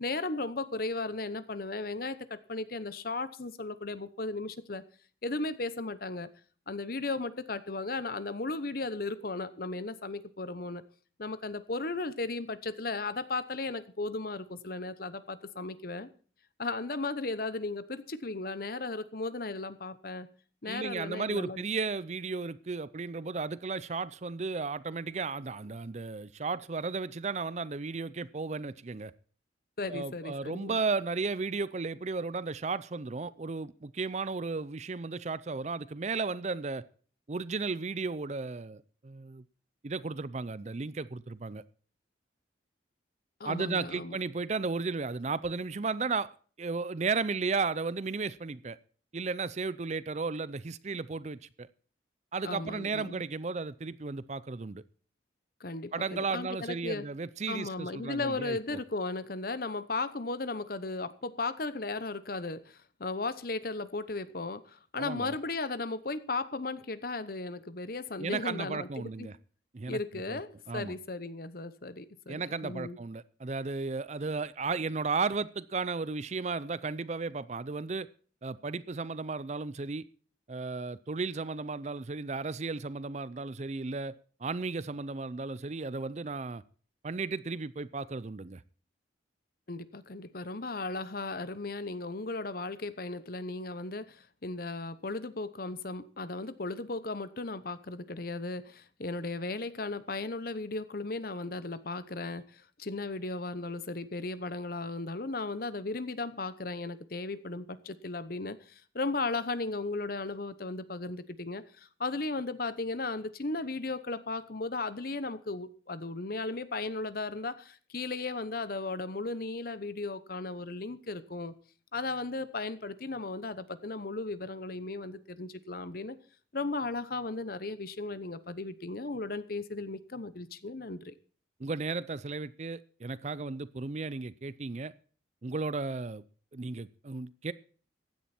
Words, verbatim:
நேரம் ரொம்ப குறைவா இருந்தா என்ன பண்ணுவேன், வெங்காயத்த கட் பண்ணிட்டு அந்த ஷார்ட்ஸ்ன்னு சொல்லக்கூடிய முப்பது நிமிஷத்துல எதுவுமே பேச மாட்டாங்க. அந்த வீடியோ மட்டும் காட்டுவாங்க. ஆனா அந்த முழு வீடியோ அதுல இருக்கும் ஆனா, நம்ம என்ன சமைக்க போறோமோன்னு. நமக்கு அந்த பொருள்கள் தெரியும் பட்சத்துல, அத பார்த்தாலே எனக்கு போதுமா இருக்கும். சில நேரத்துல அத பார்த்து சமைக்குவேன். அ அந்த மாதிரி ஏதாவது நீங்க பிரிச்சுக்குவீங்களா? நேரம் இருக்கும்போது நான் இதெல்லாம் பார்ப்பேன். நேரம் இல்லைங்க. அந்த இல்லன்னா மாரி இந்த ஒரு மாரி பெரிய வீடியோ இருக்கு அப்படின்றபோது, அதுக்கெல்லாம் ஷார்ட்ஸ் வந்து ஆட்டோமேட்டிக்கா அந்த அந்த அந்த ஷார்ட்ஸ் வரத வச்சு தான் நான் வந்து அந்த வீடியோக்கே போவேன்னு வச்சுக்கங்க. அ சரி, சரி, அ ரொம்ப சரிங்க. நெறைய வீடியோக்கள்ல எப்படி வரும்னா, அந்த ஷார்ட்ஸ் வந்துரும். ஒரு முக்கியமான ஒரு விஷயம் வந்து ஷார்ட்ஸா வரும். அதுக்கு மேல வந்து அந்த ஒரிஜினல் வீடியோவோட அ இத குடுத்திருப்பாங்க. அந்த லிங்க குடுத்திருப்பாங்க. அத ஆமாங்க, நான் கிளிக் ஆமா. பண்ணி போயிட்டு அந்த ஒரிஜினல் அது நாற்பது நிமிஷமா இருந்தா நான் எ நேரம் இல்லையா, அத வந்து மினிமைஸ் பண்ணிப்பேன். இல்லன்னா சேவ் டூ லேட்டரோ இல்ல அந்த ஹிஸ்டரியில போட்டு வச்சுப்பேன். அதுக்கப்புறம் ஆமாங்க, நேரம் ஆமா. கிடைக்கும்போது அத திருப்பி வந்து பார்க்கறது உண்டு. கண்டிப்பா, படங்களா கண்டிப்பா. ஆமா இருந்தாலும் சரி, எனக்கு அந்த வெப் ஆமாமா. சீரிஸ்ன்னு இதுல சொல்றாங்க ஒரு இல்லையா இது இப்போ? இருக்கும். எனக்கு அந்த நம்ம பார்க்கும்போது நமக்கு அது அப்போ பார்க்கறதுக்கு நேரம் இருக்காது. அ வாட்ச் லேட்டர்ல போட்டு வைப்போம். ஆனா ஆமாங்க. மறுபடியும் அத நம்ம போய் பார்ப்போமான்னு கேட்டா, அது எனக்கு பெரிய எனக்கு சந்தேகம் அந்த தான். நான் பழக்கம் திருப்பி உண்டுங்க. எனக்கு அந்த இருக்கு. பழக்கம். ஆமா. சரி, சரிங்க சார். சரி, சரி. எனக்கு அந்த ம். பழக்கம் உண்டு. அது அது அது ஆ என்னோட ஆர்வத்துக்கான ஒரு விஷயமா இருந்தா கண்டிப்பாவே பார்ப்பேன். அது வந்து அ படிப்பு சம்மந்தமா இருந்தாலும் சரி, அ தொழில் சம்மந்தமா இருந்தாலும் சரி, இந்த அரசியல் சம்மந்தமா இருந்தாலும் சரி, இல்ல ஆன்மீக சம்மந்தமா இருந்தாலும் சரி, அத வந்து நான் பண்ணிட்டு திருப்பி போய் பார்க்கறது உண்டுங்க. கண்டிப்பா, கண்டிப்பா. ரொம்ப அழகா, அருமையா நீங்க உங்களோட வாழ்க்கை பயணத்துல நீங்க வந்து இந்த பொழுதுபோக்கு அம்சம், அத வந்து பொழுதுபோக்கா மட்டும் நான் பார்க்கறது கிடையாது. என்னுடைய வேலைக்கான பயனுள்ள வீடியோக்களுமே நான் வந்து அதுல பார்க்குறேன். சின்ன வீடியோவா இருந்தாலும் சரி, பெரிய படங்களா இருந்தாலும் நான் வந்து அத விரும்பி தான் பார்க்குறேன். எனக்கு தேவைப்படும் பட்சத்தில் அப்படின்னு ரொம்ப அழகா நீங்க உங்களோட அனுபவத்த வந்து பகிர்ந்துக்கிட்டீங்க. அதுலயும் வந்து பார்த்தீங்கன்னா, அந்த சின்ன வீடியோக்கள பார்க்கும்போது அதுலயே நமக்கு உ அது உண்மையாலுமே பயனுள்ளதா இருந்தா கீழயே வந்து அதோட முழு நீள வீடியோக்கான ஒரு லிங்க் இருக்கும். அத வந்து பயன்படுத்தி நம்ம வந்து அத பத்தின முழு விவரங்களையுமே வந்து தெரிஞ்சுக்கலாம் அப்படின்னு, ரொம்ப அழகா வந்து நெறைய விஷயங்கள நீங்க பதிவிட்டீங்க. உங்களுடன் பேசியதில் மிக்க மகிழ்ச்சிங்க. நன்றி. உங்க நேரத்த செலவிட்டு எனக்காக வந்து பொறுமையா நீங்க கேட்டீங்க. உங்களோட நீங்க ம் கே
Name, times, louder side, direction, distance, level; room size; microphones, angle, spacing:
voice 1, 0.0-4.8 5.2-6.3 6.7-10.8 11.2-16.1 16.6-20.3 20.6-21.6 29.8-30.8 43.4-44.2 52.4-53.2 55.6-57.1 57.5-69.3 69.9-73.0 89.7-121.5 121.9-126.2 126.5-131.1, left 3 dB, 50° left, 0.9 m, -36 dB
voice 2, 20.6-29.1 29.8-36.8 37.3-39.4 39.8-41.6 43.4-46.3 46.6-48.8 49.1-51.7 52.3-54.8 55.9-58.8 65.0-65.3 68.2-69.4 69.7-70.4 70.7-70.9 72.3-78.1 78.4-80.1 80.5-84.1 84.4-86.6 87.0-88.6 131.6-134.9 135.4-136.2 136.5-137.5, right 4 dB, 35° right, 0.5 m, -34 dB
15.5 x 10.5 x 4.4 m
head